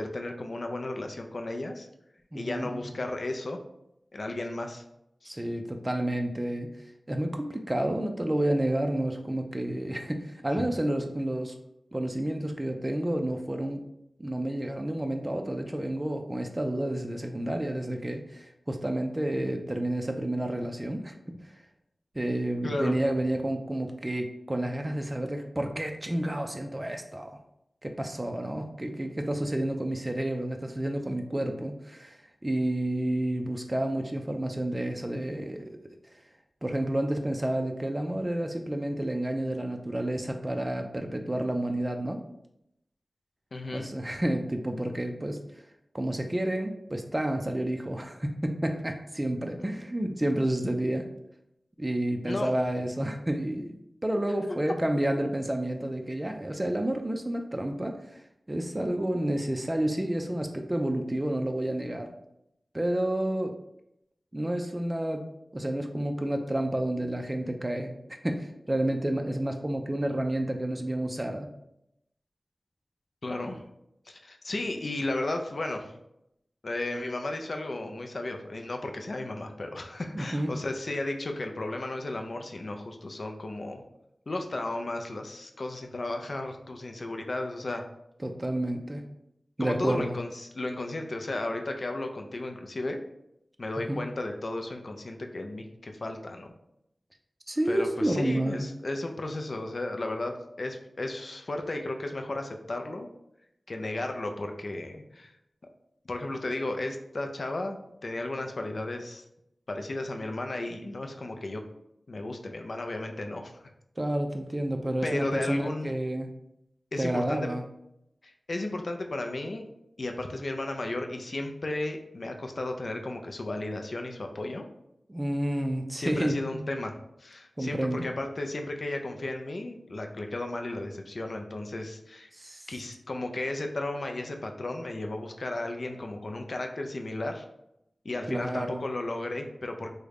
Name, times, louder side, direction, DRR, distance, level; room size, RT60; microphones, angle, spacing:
voice 1, 0.0-1.9 2.3-3.6 4.1-4.8 5.2-5.4 22.6-22.9 43.5-43.9 52.2-52.5 73.2-73.6 74.1-75.9 76.6-83.8 84.3-87.8 89.6-93.0 93.6-96.5 97.7-103.1 103.7-105.3 106.1-109.2 109.7-111.6 112.1-113.6 115.0-115.9 116.9-117.5 118.2-119.6 120.0-124.6 126.0-132.3 132.7-137.4 138.0-139.9, left 2 dB, 60° left, 4 dB, 0.4 m, -34 dB
voice 2, 2.3-2.9 5.2-6.7 7.1-11.5 11.9-13.8 14.2-21.2 22.1-27.4 27.8-35.7 36.6-42.2 43.7-45.7 45.9-51.1 51.8-62.1 62.7-63.6 64.3-67.9 68.2-71.5 80.1-80.5 88.2-89.0 89.6-90.2 93.9-94.0 97.5-98.7 114.0-116.3 117.0-117.6 125.1-126.7 127.6-128.1 132.3-132.7 138.3-138.8, right 1 dB, 20° right, 4 dB, 0.3 m, -30 dB
3.6 x 2.1 x 3.3 m, 0.81 s
wide cardioid pair, 65°, 0 cm